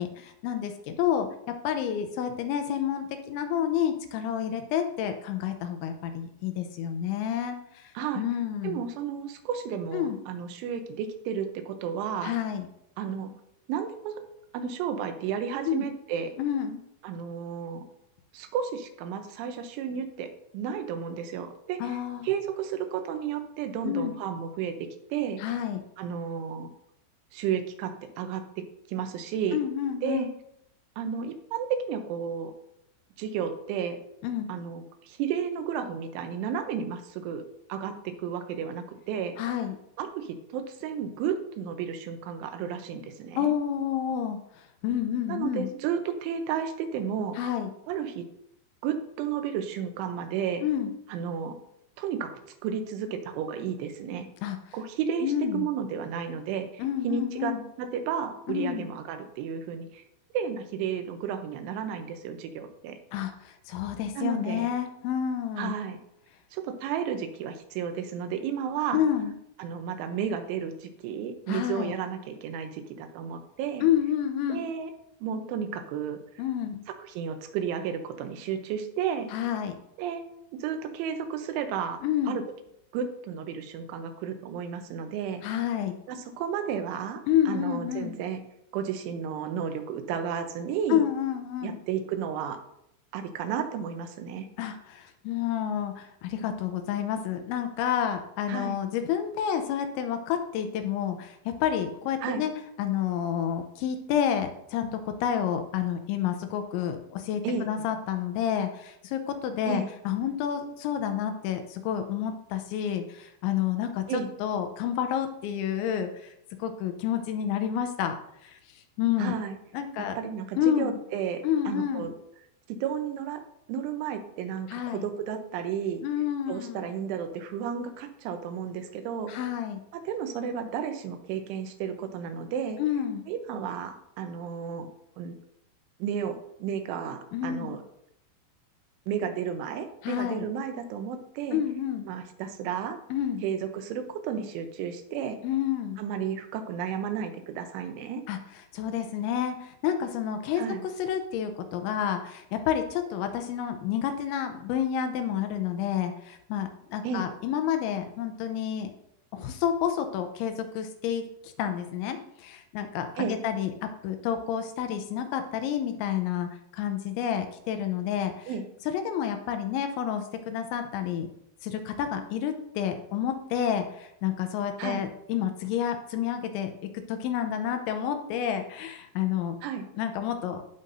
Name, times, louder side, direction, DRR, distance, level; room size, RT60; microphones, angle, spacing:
voice 1, 0.0-8.8 9.9-10.2 12.2-12.7 15.7-15.9 16.4-16.8 21.8-22.3 23.8-24.2 25.4-25.8 29.5-30.3 34.2-34.5 39.4-39.8 43.4-45.7 47.4-47.7 50.6-50.9 54.4-54.6 55.2-55.7 56.8-57.6 58.5-58.9 63.1-65.7 68.9-69.3 71.5-71.9 73.8-74.6 76.4-76.8 79.3-79.8 82.0-82.4 85.4-86.0 87.3-88.2 90.9-91.8 94.6-102.5 102.8-116.3 116.6-118.2 118.4-118.6 119.0-119.3 119.7-120.2 120.6-121.0 121.4-122.1 124.7-125.1 126.0-126.9 129.3-129.8 132.8-133.3 137.3-137.8 140.0-140.4 141.5-142.1 143.1-143.4 145.4-146.0 148.3-148.4 148.7-158.9 159.3-168.5 168.9-171.3 171.6-176.7 177.1-179.6 179.9-180.6, left 9 dB, 80° left, 7 dB, 3.0 m, -29 dB
voice 2, 8.6-12.3 13.0-13.3 13.7-14.2 14.5-16.3 17.0-17.8 18.3-22.0 22.2-25.4 26.0-26.7 27.3-28.6 28.9-29.6 30.0-30.3 31.0-32.5 33.2-34.0 34.5-37.4 37.7-39.4 40.0-43.5 45.3-47.4 47.9-48.3 48.8-50.6 51.1-51.6 52.0-52.3 52.6-54.3 54.7-60.0 60.3-63.0 64.2-64.7 65.6-66.0 66.5-69.0 69.6-73.9 74.5-74.9 75.2-76.2 77.0-79.3 80.0-80.2 80.5-82.0 82.3-82.4 82.9-85.4 86.1-88.4 88.7-91.0 91.6-92.6 93.1-94.5 98.5-98.8 102.2-102.4 107.4-107.7 109.7-109.9 114.1-114.3 119.2-119.6 120.2-122.1 122.7-123.4 123.7-126.0 126.5-129.3 129.9-132.8 133.3-134.9 135.2-135.4 136.0-137.8 139.1-141.6 142.1-143.0 143.4-145.4 146.0-148.2 150.6-150.8 157.0-157.3 163.2-163.4 168.5-168.6 174.8-175.1 179.6-179.9, right 7 dB, 80° right, 7 dB, 3.2 m, -32 dB
16.5 x 5.7 x 2.6 m, 0.78 s
omnidirectional pair, 5.6 m